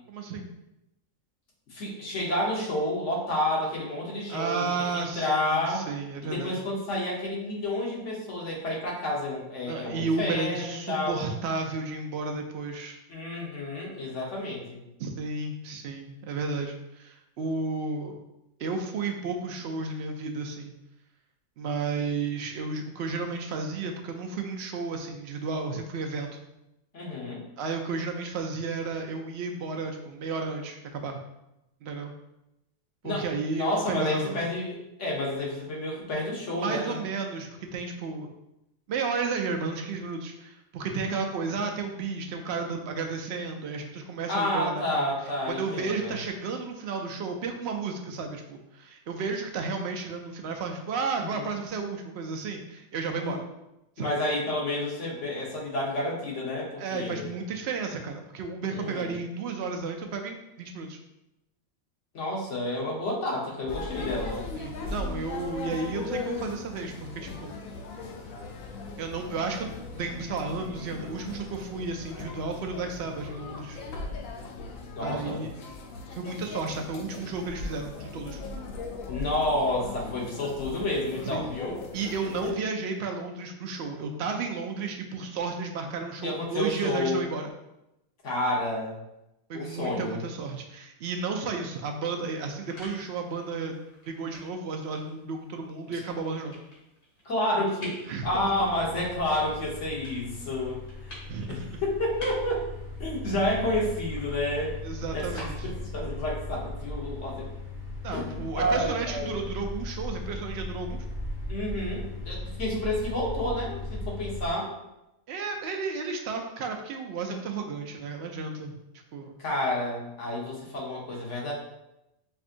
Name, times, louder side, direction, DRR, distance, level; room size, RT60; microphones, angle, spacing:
voice 1, 0.1-0.5 4.3-6.6 9.7-13.0 15.0-18.2 18.6-20.7 21.6-26.3 27.6-31.2 31.8-32.1 33.0-34.4 36.6-38.3 38.9-45.1 45.5-53.4 54.0-54.1 56.8-61.0 64.5-67.6 69.0-73.8 75.0-75.5 76.2-78.4 81.2-81.4 81.9-87.5 89.5-93.8 94.1-96.5 98.1-98.3 101.3-101.8 104.8-105.7 108.0-111.0 115.3-118.7 119.1-119.4, right 4 dB, 65° right, 4 dB, 0.7 m, -33 dB
voice 2, 1.7-5.9 6.2-11.3 13.1-14.8 26.9-27.4 33.0-33.3 33.5-37.0 44.3-46.1 51.2-51.5 53.2-53.4 54.0-57.3 58.7-59.1 62.1-64.4 74.9-75.4 79.1-81.8 82.2-82.6 86.2-87.2 88.2-89.0 89.5-90.2 95.9-96.0 97.2-101.1 101.5-102.7 103.0-104.8 105.1-105.4 105.9-107.5 108.1-109.4 111.5-114.7 119.4-121.5, left 1 dB, 65° left, -3 dB, 1.3 m, -30 dB
sound 1, 63.7-82.5, left 3 dB, 85° left, 1.1 m, -39 dB
sound 2, 92.1-106.0, equal, 30° left, 1.3 m, -50 dB
sound 3, 98.2-114.5, left 2 dB, 5° right, 0.8 m, -38 dB
5.4 x 2.6 x 2.5 m, 0.89 s
omnidirectional pair, 1.4 m